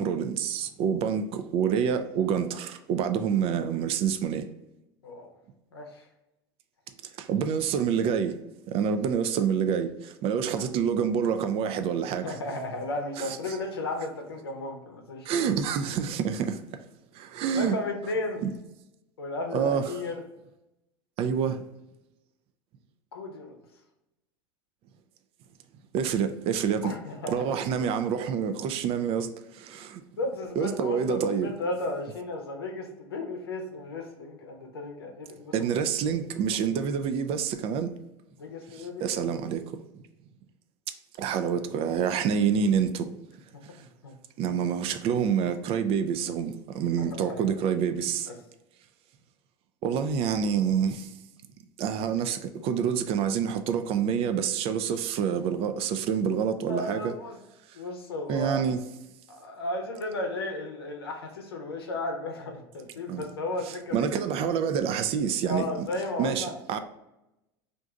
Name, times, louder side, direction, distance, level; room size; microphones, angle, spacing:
voice 1, 0.0-4.5 7.2-8.4 8.7-12.4 13.2-13.4 15.3-16.8 17.1-17.8 18.4-18.5 19.5-19.9 21.2-21.6 25.9-26.9 27.3-30.0 30.6-31.5 35.5-37.9 38.7-39.6 41.2-43.1 44.4-48.3 49.8-51.1 51.8-57.1 58.3-58.8 63.1-63.3 63.9-65.7 66.2-66.8, right 7 dB, 50° right, 0.4 m, -27 dB
voice 2, 5.7-6.1 12.2-15.5 17.5-18.4 19.2-20.2 23.1-23.6 26.8-27.6 30.2-35.7 36.1-36.2 36.4-36.6 38.4-39.3 43.5-44.1 47.0-47.4 56.7-57.4 57.7-58.6 59.3-64.0 65.5-66.8, left 2 dB, 90° left, 0.7 m, -34 dB
2.6 x 2.3 x 3.8 m
hypercardioid pair, 85°, 13 cm